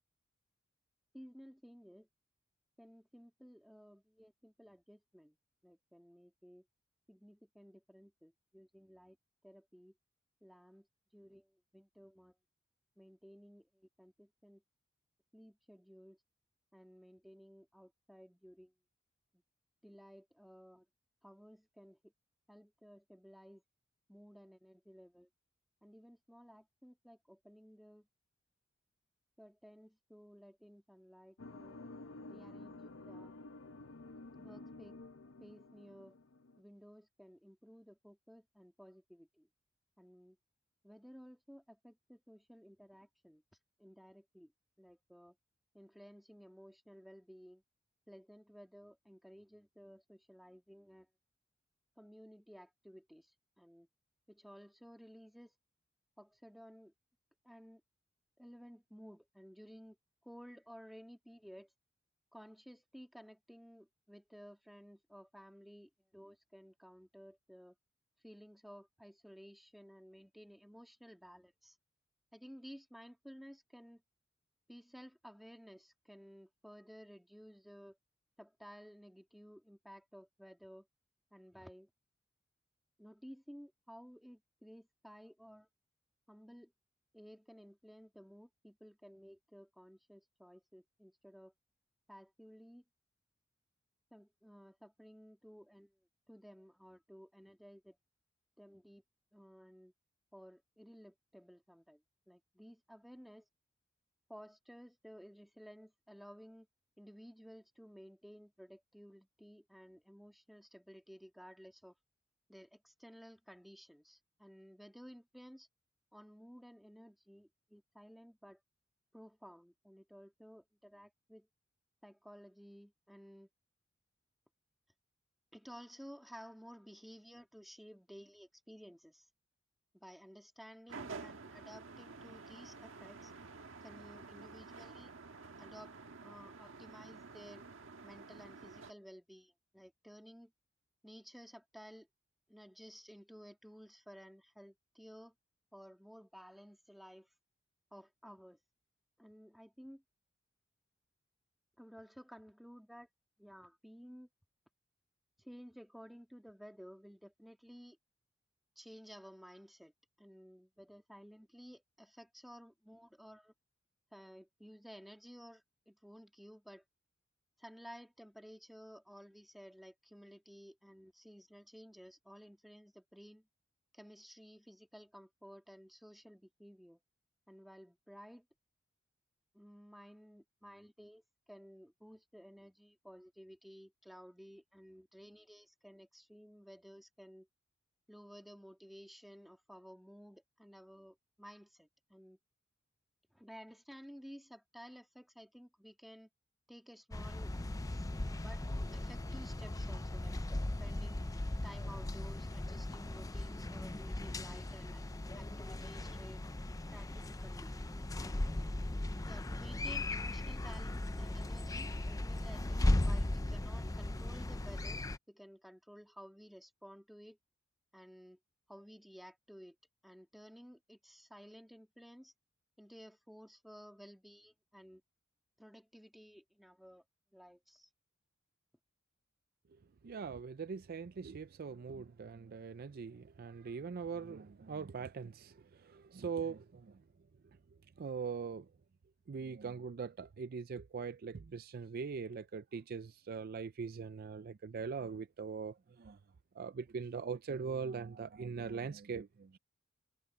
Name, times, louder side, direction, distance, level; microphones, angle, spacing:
voice 1, 1.1-2.1 2.8-5.4 5.6-6.6 7.1-9.2 9.4-9.9 10.4-10.9 11.1-12.3 13.0-14.6 15.3-16.2 16.7-18.7 19.8-20.9 21.2-22.1 22.5-23.6 24.1-25.3 25.8-28.1 29.4-31.8 32.3-33.3 34.4-35.0 35.4-36.2 36.6-39.5 40.0-40.4 40.8-43.4 43.8-44.5 44.8-45.3 45.7-47.6 48.1-51.1 52.0-53.9 54.3-55.5 56.2-56.9 57.4-57.8 58.4-60.0 60.2-61.7 62.3-67.8 68.2-71.8 72.3-74.0 74.7-78.0 78.4-80.9 81.3-81.9 83.0-85.7 86.3-86.7 87.1-91.5 92.1-92.8 94.1-96.0 96.3-98.0 98.6-99.0 99.3-99.9 100.3-102.0 102.3-103.5 104.3-106.7 107.0-111.9 112.5-115.7 116.1-118.6 119.1-121.5 122.0-123.5 125.5-129.3 129.9-133.3 133.8-135.1 135.6-135.9 136.2-137.6 138.0-140.5 141.0-142.1 142.5-145.3 145.7-147.3 147.9-148.6 149.2-150.0 151.8-153.1 153.4-154.3 155.4-158.0 158.8-159.9 160.2-163.5 164.1-166.8 167.6-173.5 173.9-177.0 177.5-178.5 179.5-181.2 181.5-187.5 188.1-192.4 193.3-196.3 196.7-197.5 197.9-198.6 198.9-200.5 200.8-201.3 201.6-205.1 205.3-206.4 206.9-207.7 208.1-208.6 209.3-217.4 217.9-218.4 218.7-219.8 220.0-222.3 222.8-225.0 225.6-227.0 227.3-227.9, equal, ahead, 1.9 m, -55 dB
sound 1, 31.4-36.6, left 2 dB, 85° left, 0.9 m, -51 dB
sound 2, 130.9-138.9, right 4 dB, 75° right, 1.5 m, -50 dB
sound 3, 197.1-215.2, left 1 dB, 20° left, 0.5 m, -37 dB
voice 2, 230.0-237.0 238.0-238.7 239.3-246.2 246.6-249.6, right 5 dB, 50° right, 0.4 m, -41 dB
head